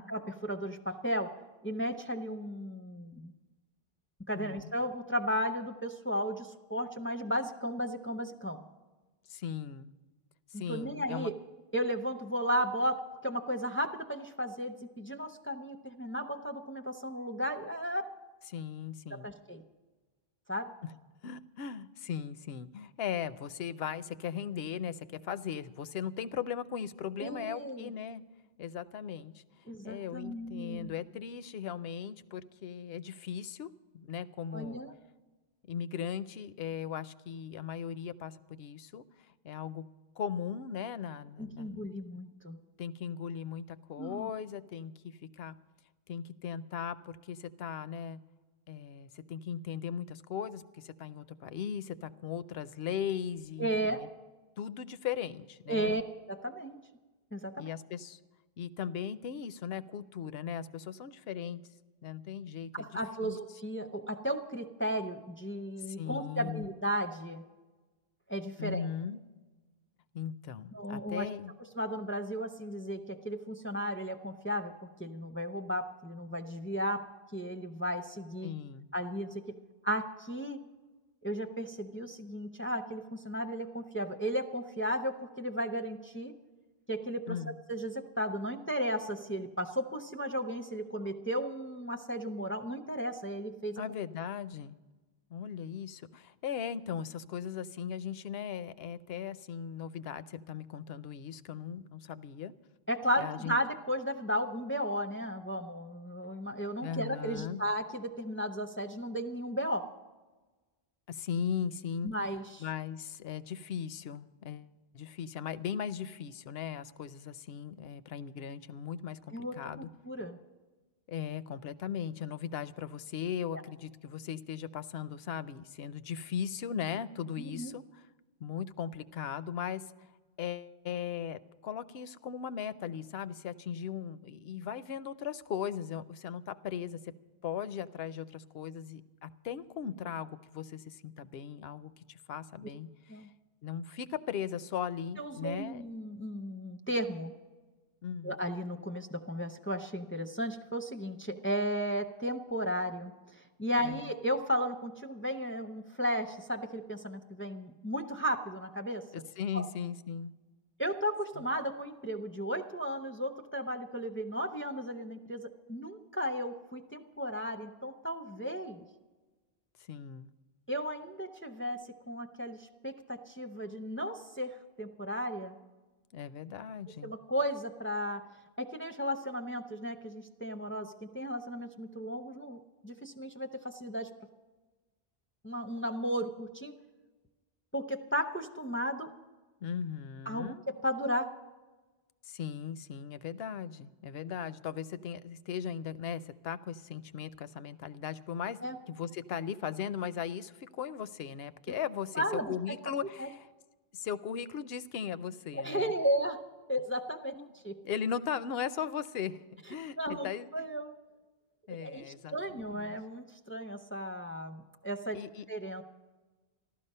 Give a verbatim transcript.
aquela perfuradora de papel e mete ali um, um caderno. Isso é o trabalho do pessoal de suporte mais basicão, basicão, basicão. Sim, Não tô sim, nem é uma aí. Eu levanto, vou lá, boto, porque é uma coisa rápida para a gente fazer, desimpedir nosso caminho, terminar, botar a documentação no lugar e ah, sim, já sim. tasquei, sabe? Sim, sim. É, você vai, você quer render, né, você quer fazer. Você não tem problema com isso, o problema é o que, É, né exatamente. É, eu entendo, é exatamente. triste realmente, porque é difícil, né, como Olha, imigrante, eh, eu acho que a maioria passa por isso, é algo comum, né, na tem que na engolir muito. tem que engolir muita Hum, coisa, tem que ficar tem que tentar, porque você tá, né, eh, você tem que entender muitas coisas, porque você está em outro país, você está com outras leis, e enfim, é É, tudo diferente, né. é, exatamente, E as exatamente. pesso e também tem isso, né, cultura, né, as pessoas são diferentes, né, não tem jeito, é A a difícil. filosofia, o até o critério de Sim. confiabilidade é diferente. Uhum. Então, O o a gente está até acostumado no Brasil, assim, dizer que aquele funcionário ele é confiável, porque ele não vai roubar, porque ele não vai desviar, porque ele vai seguir sim. ali, não sei o quê. Aqui, eu já percebi o seguinte: "Ah, aquele funcionário ele é confiável". Ele é confiável porque ele vai garantir que aquele processo Hum. seja executado. Não interessa se ele passou por cima de alguém, se ele cometeu um assédio moral, não interessa, ele fez a Ah, é verdade? Olha isso. É, então, essas coisas assim, a gente, né, é até, assim, novidade você tá me contando isso, que eu não não sabia. É É, claro a que dá gente depois deve dar algum B O, né, vamos, eu ima eu não quero aham. acreditar que determinados assédios não deem nenhum B O, Sim, sim, mas mas é difícil, é difícil, é mai bem mais difícil, né, as coisas assim, eh, pra imigrante é muito mais é outra complicado. cultura. É, completamente, é novidade para você, eu acredito que você esteja passando, sabe, sendo difícil, né, tudo isso, Uhum. muito complicado, mas, eh eh, coloque isso como uma meta ali, sabe, você atingir um e e vai vendo outras coisas, eu você não está presa, você pode ir atrás de outras coisas e até encontrar algo que você se sinta bem, algo que te faça bem, Isso. não fica presa só Você ali, usou né. um um termo Hum, ali no começo da conversa que eu achei interessante, que foi o seguinte, é temporário. E aí, é. eu falando contigo, vem, eh, um flash, sabe aquele pensamento que vem muito rápido na cabeça? Sim, sim, sim. Eu tô Sim. acostumada com um emprego de oito anos, outro trabalho que eu levei nove anos ali na empresa, nunca eu fui temporária, então talvez Sim. eu ainda tivesse com aquela expectativa de não ser temporária, É de ser verdade. uma coisa para é que nem os relacionamentos, né, que a gente tem amorosos, quem tem relacionamentos muito longos não dificilmente vai ter facilidade para um namoro curtinho, porque tá acostumado a algo que é Uhum. para durar. Sim, sim, é verdade, é verdade. Talvez você tenha esteja ainda, né, você tá com esse sentimento, com essa mentalidade, por mais É, que você tá ali fazendo, mas aí isso ficou em você, né, porque é você, seu claro, currículo despertabilidade. seu currículo diz quem é você, né. É, exatamente. Ele não tá não é só você. Ele tá Não, sou eu. É é é, estranho, é exatamente. muito estranho essa essa E e diferença.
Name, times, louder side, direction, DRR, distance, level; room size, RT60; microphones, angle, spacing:
voice 1, 0.0-1.3 1.6-3.3 4.3-8.6 10.5-11.3 11.7-18.1 19.2-19.6 20.5-20.7 27.2-27.9 29.6-30.9 34.5-34.9 41.4-42.6 44.0-44.3 53.6-54.0 55.7-56.0 56.3-56.8 57.3-57.7 62.7-67.4 68.3-68.8 70.7-71.3 71.7-74.7 75.0-77.0 77.3-78.5 78.9-79.5 79.8-80.6 81.2-86.3 86.9-87.4 87.7-93.8 102.9-109.9 112.0-112.6 119.3-119.6 120.1-120.4 123.5-123.6 127.4-127.7 143.1-143.3 145.2-147.3 148.2-159.0 159.5-159.7 160.8-168.8 170.7-175.6 177.0-178.2 178.6-184.1 185.4-186.7 187.7-189.1 190.3-191.3 198.6-198.8 201.7-201.8 202.1-202.5 203.2-203.3 205.5-206.4 206.7-207.4 207.6-207.8 210.0-210.3 210.5-210.9 211.7-215.2 215.5-215.8, equal, 15° left, 5 dB, 0.5 m, -34 dB
voice 2, 4.3-4.7 9.3-9.9 10.5-11.3 18.5-19.3 20.8-20.9 21.2-28.2 28.6-34.8 35.6-39.0 39.4-39.8 40.2-41.8 42.8-45.6 46.1-48.2 48.7-54.1 54.6-56.0 57.6-58.2 58.6-61.6 62.0-62.9 63.2-63.4 65.9-66.7 68.6-69.2 70.1-71.5 78.4-78.9 87.3-87.5 93.8-94.8 95.3-102.5 103.2-103.6 106.8-107.6 111.1-112.1 112.6-119.9 121.1-128.1 128.4-130.1 130.4-137.1 137.4-143.3 143.6-145.8 148.0-148.4 153.8-154.1 159.1-160.3 169.9-170.3 176.1-177.1 189.6-190.6 192.2-198.6 198.9-203.5 203.9-205.9 207.4-207.5 207.8-210.5 211.7-213.0 215.1-215.5, left 8 dB, 75° left, 15 dB, 0.8 m, -38 dB
14.5 x 12.5 x 5.5 m, 1.2 s
omnidirectional pair, 1.0 m